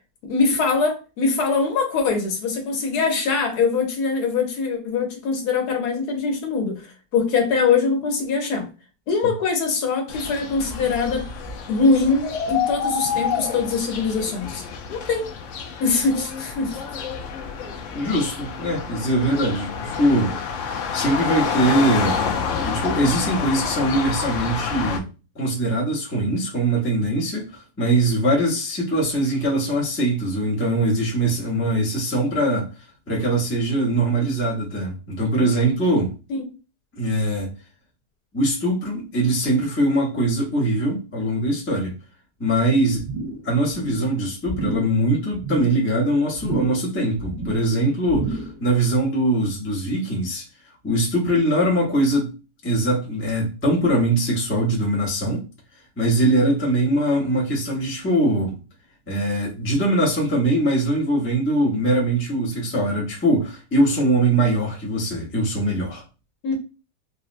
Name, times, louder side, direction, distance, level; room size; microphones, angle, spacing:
voice 1, 0.2-6.9 7.1-8.7 9.1-11.3 11.7-14.6 14.9-15.2 15.8-16.8 36.3-36.4 66.4-66.5, left 4 dB, 70° left, 1.2 m, -22 dB
sound 1, 10.1-25.0, left 6 dB, 90° left, 0.6 m, -28 dB
voice 2, 17.9-22.2 22.6-25.1 25.3-32.7 33.1-36.1 36.9-37.5 38.3-42.0 42.4-43.0 43.4-50.4 50.8-52.4 52.6-55.4 56.0-58.6 59.1-66.0, right 1 dB, 15° left, 0.4 m, -22 dB
sound 2, 43.0-43.5 43.7-44.1 44.4-44.9 45.3-45.8 46.4-46.9 47.2-47.7 48.1-48.6 49.0-49.1, right 2 dB, 75° right, 1.4 m, -30 dB
3.9 x 2.1 x 2.5 m
omnidirectional pair, 1.8 m